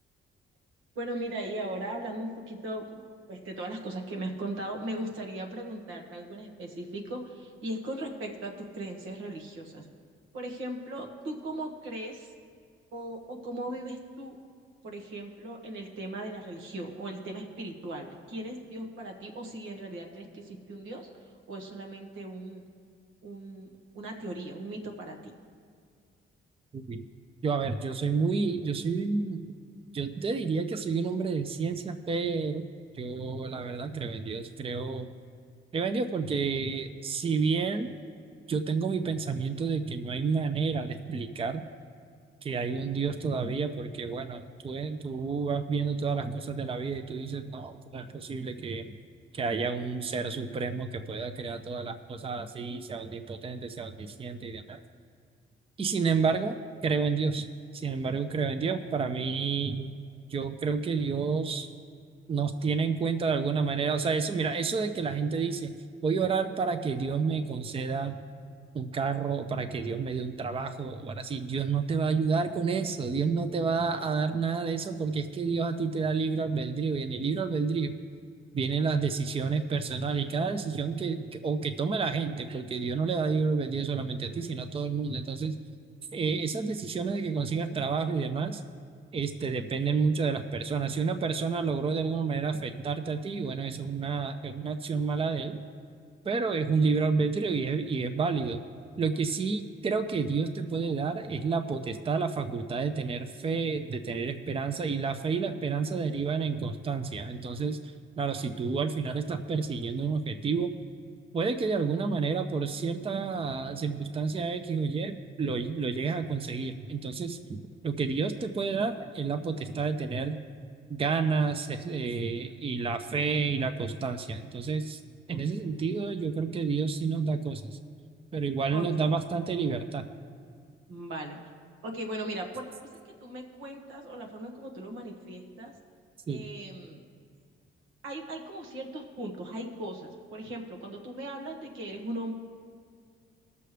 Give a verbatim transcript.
Bueno, mira, y ahora hablando un poquito pues, de todas las cosas que me has contado, me gustaría preguntarte algo en específico y es con respecto a tus creencias religiosas. Por ejemplo, ¿tú cómo crees o, o cómo vives tú, por ejemplo, en el tema de la religión o el tema espiritual? ¿Quién es Dios para ti o si en realidad crees que existe un Dios o es solamente un, un- una teoría, un mito para ti? Uy. Yo, a ver, yo soy muy, yo soy, un- yo te diría que soy un hombre de ciencia, pero yo la verdad creo en Dios, creo, creo en Dios porque si bien yo tengo mi pensamiento de que no hay manera de explicar que hay un Dios todavía, porque bueno, tú, eh, tú vas viendo todas las cosas de la vida y tú dices, no, no es posible que, que haya un ser supremo que pueda crear todas las cosas así, sea omnipotente, sea omnisciente y demás. Y sin embargo, creo en Dios. Sin embargo, creo en Dios. Para mí, yo creo que Dios nos tiene en cuenta de alguna manera. O sea, eso, mira, eso de que la gente dice, voy a orar para que Dios me conceda un carro, para que Dios me dé un trabajo, o ahora sí, Dios no te va a ayudar con eso. Dios no te va a dar nada de eso porque es que Dios a ti te da libre albedrío. Y en el libre albedrío vienen las decisiones personales y cada decisión que, que- o que tome la gente, porque Dios no le da libre albedrío solamente a ti, sino a todo el mundo. Entonces, eh, esas decisiones de que consigas trabajo y demás, este, dependen mucho de las personas. Si una persona logró de alguna manera afectarte a ti, bueno, eso es una, es una acción mala de él, pero es un libre albedrío y es, y es válido. Lo que sí creo que Dios te puede dar es la potestad, la facultad de tener fe, de tener esperanza, y la fe y la esperanza derivan en constancia. Entonces, claro, si tú al final estás persiguiendo un objetivo, puede que de alguna manera, por cierta circunstancia X o Y, lo, lo llegues a conseguir. Entonces, lo que Dios te puede dar es la potestad de tener ganas, es, eh, y la fe y la constancia. Entonces, en ese sentido, yo creo que Dios sí nos da cosas, pero igual nos Ok. da bastante libertad. Vale. Ok, bueno, mira, por las cosas que tú me cuentas o la forma en como tú lo manifiestas, Sí, em, hay, hay como ciertos puntos, hay cosas. Por ejemplo, cuando tú me hablas de que eres un hombre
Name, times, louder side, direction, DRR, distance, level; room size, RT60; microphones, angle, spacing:
voice 1, 0.9-3.0 3.3-9.9 10.3-12.3 12.9-14.4 14.8-22.6 23.2-23.7 23.9-25.2 125.3-125.8 128.7-129.2 130.9-131.4 131.8-132.7 133.0-135.7 136.3-137.0 138.0-142.3, right 1 dB, 85° right, 1 dB, 1.5 m, -38 dB
voice 2, 26.7-27.0 27.4-29.4 29.9-32.6 32.9-35.1 35.7-37.9 38.5-41.6 42.4-48.9 49.3-54.8 55.8-56.6 56.8-57.5 57.7-59.9 60.3-61.7 62.3-65.7 66.0-68.2 68.7-78.0 78.5-85.6 86.1-88.6 89.1-95.6 96.2-98.6 99.0-110.7 111.3-120.4 120.9-125.0 125.3-127.8 128.3-130.1 136.3-136.4, right 5 dB, 30° right, 8 dB, 0.6 m, -30 dB
19.5 x 6.8 x 3.3 m, 2.1 s
cardioid pair, 90°, 20 cm